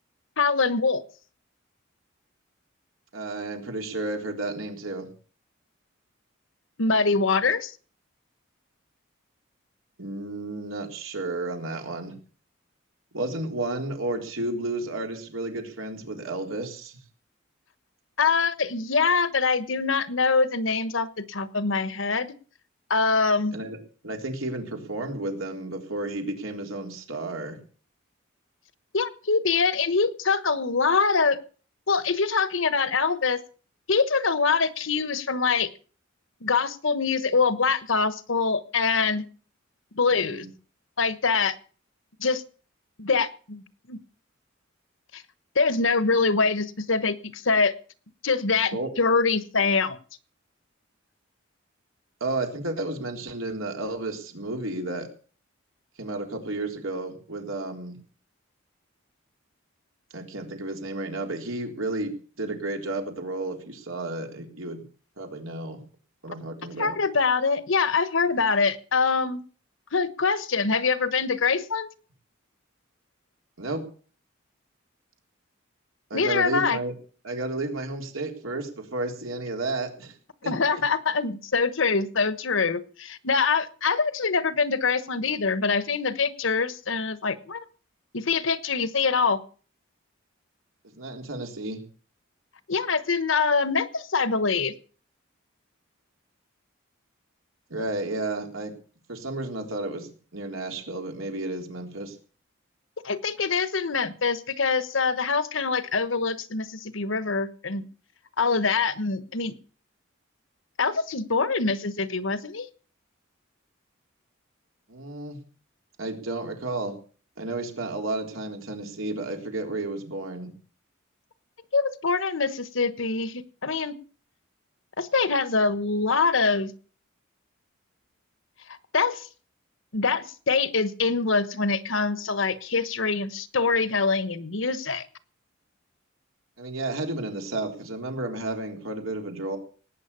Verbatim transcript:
Howlin' Wolf. Uh, I'm pretty sure I've heard that name too. Muddy Waters. Mm, not sure on that one. Wasn't one or two blues artists really good friends with Elvis? Uh, yeah, but I do not know the names off the top of my head. Um, and I, and I think he even performed with them before he became his own star. Yeah, he did, and he took a lot of, well, if you're talking about Elvis, he took a lot of cues from like gospel music, well, black gospel and blues, like that, just that, there's no really way to specific except just that cool. dirty sound. Oh, I think that that was mentioned in the Elvis movie that came out a couple years ago with, um, I can't think of his name right now, but he really did a great job with the role. If you saw it, you would probably know what I'm talking I've about. I've heard about it. Yeah, I've heard about it. Um, question, have you ever been to Graceland? Nope. Neither have I. My, I got to leave my home state first before I see any of that. So true, so true. Now, I, I've actually never been to Graceland either, but I've seen the pictures, and it's like, what? You see a picture, you see it all. Isn't that in Tennessee? Yeah, it's in uh, Memphis, I believe. Right, yeah. I for some reason I thought it was near Nashville, but maybe it is Memphis. I think it is in Memphis because uh, the house kind of like overlooks the Mississippi River and all of that. And I mean, Elvis was born in Mississippi, wasn't he? Mm, I don't recall. I know he spent a lot of time in Tennessee, but I forget where he was born. I think he was born in Mississippi. I mean, that state has a lot of, that's, that state is endless when it comes to like history and storytelling and music. I mean, yeah, it had to have been in the South because I remember him having quite a bit of a drawl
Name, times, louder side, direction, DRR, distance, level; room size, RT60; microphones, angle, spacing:
voice 1, 0.4-1.0 6.8-7.7 18.2-22.3 22.9-23.6 28.9-31.4 31.9-33.4 33.9-35.7 36.4-39.3 40.0-40.4 41.0-41.5 42.2-42.4 43.0-43.6 43.9-44.0 45.1-45.2 45.5-47.7 48.2-50.0 66.8-69.4 69.9-71.9 76.1-76.8 80.4-87.6 88.1-89.4 92.7-94.7 103.0-107.8 108.4-109.5 110.8-112.7 121.7-124.0 125.0-126.7 128.9-129.3 129.9-135.0, left 4 dB, 70° left, 13 dB, 1.2 m, -24 dB
voice 2, 3.1-5.1 10.0-12.1 13.1-17.0 23.5-23.8 24.0-27.6 40.1-40.5 48.7-48.9 52.2-55.1 56.0-58.0 60.1-62.1 62.4-64.8 65.2-65.8 66.2-67.0 73.6-73.8 76.1-76.9 77.2-80.2 80.4-80.8 91.0-91.8 97.7-98.7 99.1-102.2 114.9-115.4 116.0-117.0 117.4-120.5 136.6-139.6, right 2 dB, 85° right, 3 dB, 3.7 m, -32 dB
18.0 x 9.4 x 6.9 m, 0.41 s
head